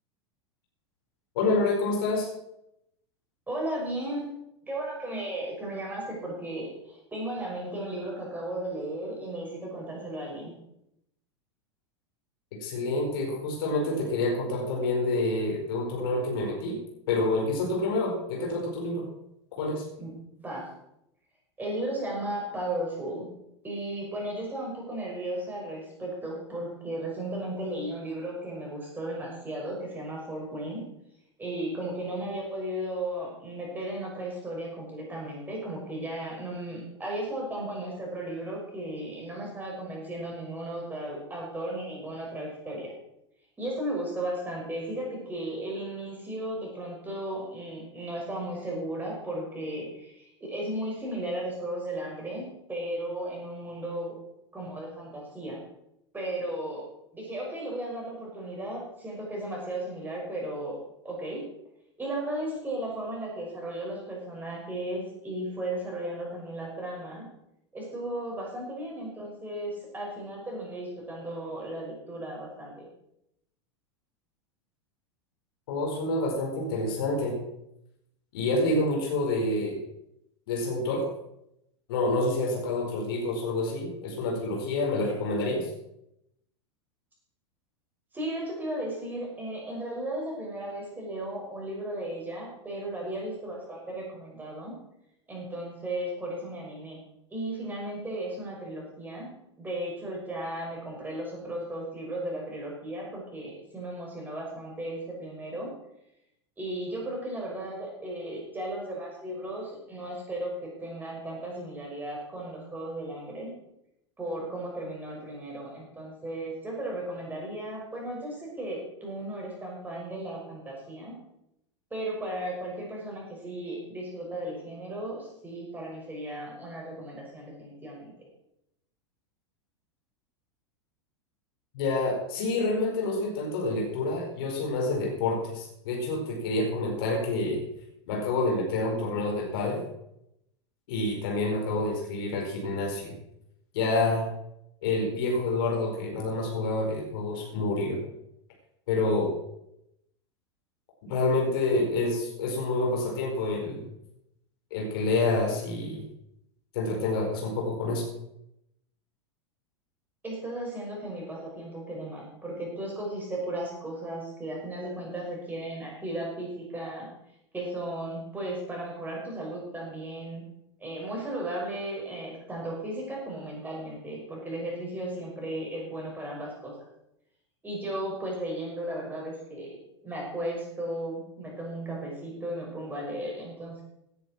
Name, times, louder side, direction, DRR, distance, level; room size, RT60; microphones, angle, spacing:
voice 1, 1.3-2.3 12.6-16.8 17.1-19.0 19.6-19.8 75.7-77.4 78.3-79.8 80.5-81.0 81.9-85.7 131.7-137.6 138.1-139.8 140.9-143.2 143.7-144.2 144.8-148.0 148.9-149.3 151.0-153.8 154.7-156.0 156.7-158.0, left 2 dB, 55° left, -1 dB, 4.9 m, -28 dB
voice 2, 3.5-4.3 4.6-10.5 20.0-20.7 21.6-23.3 23.6-30.8 31.4-42.9 43.6-54.2 54.5-55.6 56.1-56.9 57.1-61.4 62.0-67.2 67.7-72.9 88.1-94.7 95.3-97.0 97.3-99.3 99.6-105.7 106.6-113.5 114.2-121.2 121.9-128.1 160.2-167.1 167.5-170.4 170.8-176.7 177.6-179.8 180.0-183.8, right 1 dB, 10° right, -2 dB, 5.9 m, -35 dB
17.5 x 10.5 x 4.5 m, 0.81 s
figure-of-eight pair, 90°, 15 cm